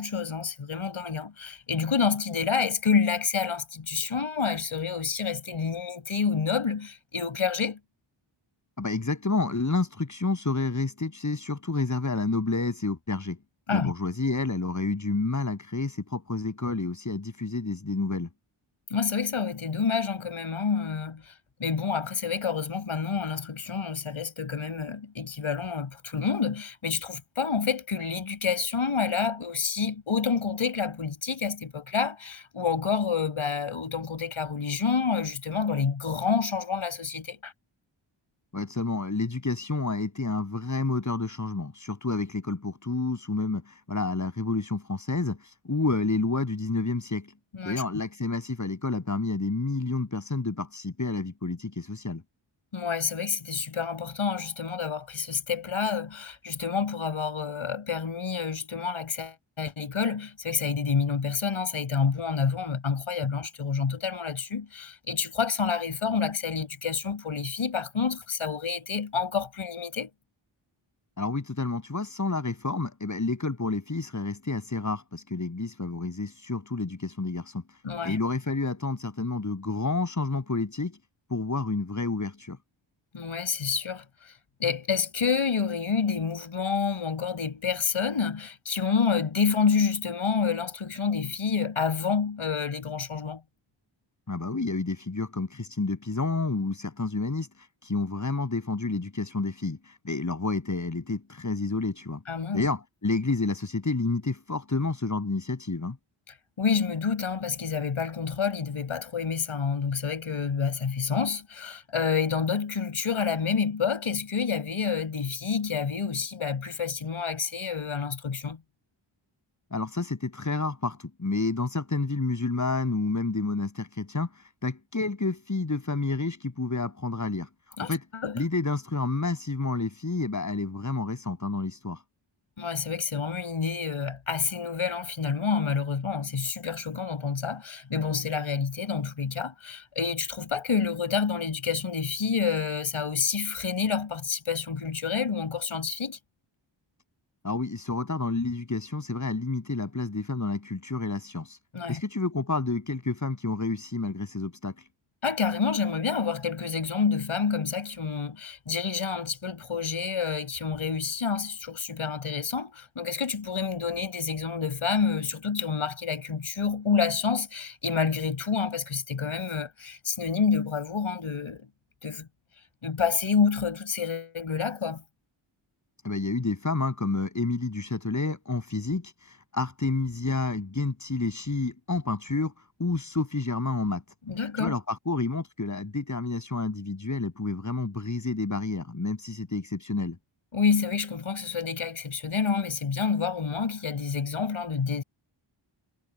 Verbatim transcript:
chose, hein, c'est vraiment dingue, hein. Et du coup, dans cette idée-là, est-ce que l'accès à l'institution, elle serait aussi restée limitée aux nobles et au clergé? Ah bah exactement, l'instruction serait restée, tu sais, surtout réservée à la noblesse et au clergé. La Ah, bourgeoisie, elle, elle aurait eu du mal à créer ses propres écoles et aussi à diffuser des idées nouvelles. ouais, c'est vrai que ça aurait été dommage, hein, quand même, hein, heu, mais bon, après, c'est vrai qu'heureusement que maintenant, l'instruction, heu, ça reste quand même, heu, équivalent, heu, pour tout le monde. Mais tu trouves pas, en fait, que l'éducation, elle a aussi autant compté que la politique à cette époque-là? Ou encore, heu, bah, autant compté que la religion, heu, justement dans les grands changements de la société? Ouais, seulement, l'éducation a été un vrai moteur de changement, surtout avec l'école pour tous ou même voilà, à la Révolution française ou euh, les lois du dix-neuvième siècle. Ouais, je D'ailleurs, l'accès massif à l'école a permis à des millions de personnes de participer à la vie politique et sociale. Ouais, c'est vrai que c'était super important, hein, justement d'avoir pris ce step-là, heu, justement pour avoir, heu, permis, heu, justement l'accès à l'école. C'est vrai que ça a aidé des millions de personnes, hein, ça a été un bond en avant, heu, incroyable, hein, je te rejoins totalement là-dessus. Et tu crois que sans la réforme, l'accès à l'éducation pour les filles, par contre, ça aurait été encore plus limité? Alors oui, totalement. Tu vois, sans la réforme, eh ben, l'école pour les filles serait restée assez rare parce que l'Église favorisait surtout l'éducation des garçons. Et Ouais. il aurait fallu attendre certainement de grands changements politiques pour voir une vraie ouverture. Ouais, c'est sûr. Et est-ce qu'il y aurait eu des mouvements ou encore des personnes qui ont, heu, défendu justement, heu, l'instruction des filles, heu, avant, heu, les grands changements? Ah bah oui, il y a eu des figures comme Christine de Pisan ou certains humanistes qui ont vraiment défendu l'éducation des filles. Mais leur voix était, elle était très isolée, tu vois. Ah mince. D'ailleurs, l'Église et la société limitaient fortement ce genre d'initiative, hein. Oui, je me doute, hein, parce qu'ils avaient pas le contrôle, ils devaient pas trop aimer ça, hein, donc c'est vrai que, bah, ça fait sens. Heu et dans d'autres cultures à la même époque, est-ce qu'il y avait, heu, des filles qui avaient aussi, bah, plus facilement accès, heu, à l'instruction? Alors ça, c'était très rare partout. Mais dans certaines villes musulmanes ou même des monastères chrétiens, t'as quelques filles de familles riches qui pouvaient apprendre à lire. En Ah, fait, top! l'idée d'instruire massivement les filles, eh ben, elle est vraiment récente hein, dans l'histoire. Ouais, c'est vrai que c'est vraiment une idée, heu, assez nouvelle, hein, finalement, hein, malheureusement, hein, c'est super choquant d'entendre ça, mais bon, c'est la réalité dans tous les cas. Et tu trouves pas que le retard dans l'éducation des filles, heu, ça a aussi freiné leur participation culturelle ou encore scientifique? Alors oui, ce retard dans l'éducation, c'est vrai, a limité la place des femmes dans la culture et la science. Est-ce Ouais. que tu veux qu'on parle de quelques femmes qui ont réussi malgré ces obstacles? Ah carrément, j'aimerais bien avoir quelques exemples de femmes comme ça qui ont dirigé un petit peu le projet, heu, et qui ont réussi, hein, c'est toujours super intéressant. Donc est-ce que tu pourrais me donner des exemples de femmes, heu, surtout qui ont marqué la culture ou la science et malgré tout, hein, parce que c'était quand même, heu, synonyme de bravoure, hein, de de f de passer outre toutes ces règles-là, quoi? Eh ben, il y a eu des femmes hein, comme euh, Émilie du Châtelet en physique, Artemisia Gentileschi en peinture ou Sophie Germain en maths. Tu vois, D'accord. leur parcours, il montre que la détermination individuelle, elle pouvait vraiment briser des barrières, même si c'était exceptionnel. Oui, c'est vrai que je comprends que ce soit des cas exceptionnels, hein, mais c'est bien de voir au moins qu'il y a des exemples, hein, de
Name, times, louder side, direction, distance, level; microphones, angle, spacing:
voice 1, 0.0-7.8 13.7-13.9 18.9-21.3 21.6-37.5 47.5-47.8 52.7-70.1 77.8-78.2 83.1-84.3 84.6-93.4 102.3-102.7 106.6-118.6 127.8-127.9 128.2-128.4 132.6-146.2 151.7-152.0 155.2-171.7 172.0-172.3 172.8-175.0 184.3-184.7 190.5-195.0, left 6 dB, 75° left, 5.3 m, -28 dB
voice 2, 8.8-13.4 13.7-18.3 38.5-47.3 47.6-52.2 71.2-81.0 81.3-82.6 94.3-102.2 102.5-106.0 119.7-128.0 128.3-132.0 147.4-151.6 151.9-154.9 176.0-184.0 184.6-190.2, left 3 dB, 35° left, 7.5 m, -29 dB
wide cardioid pair, 120°, 50 cm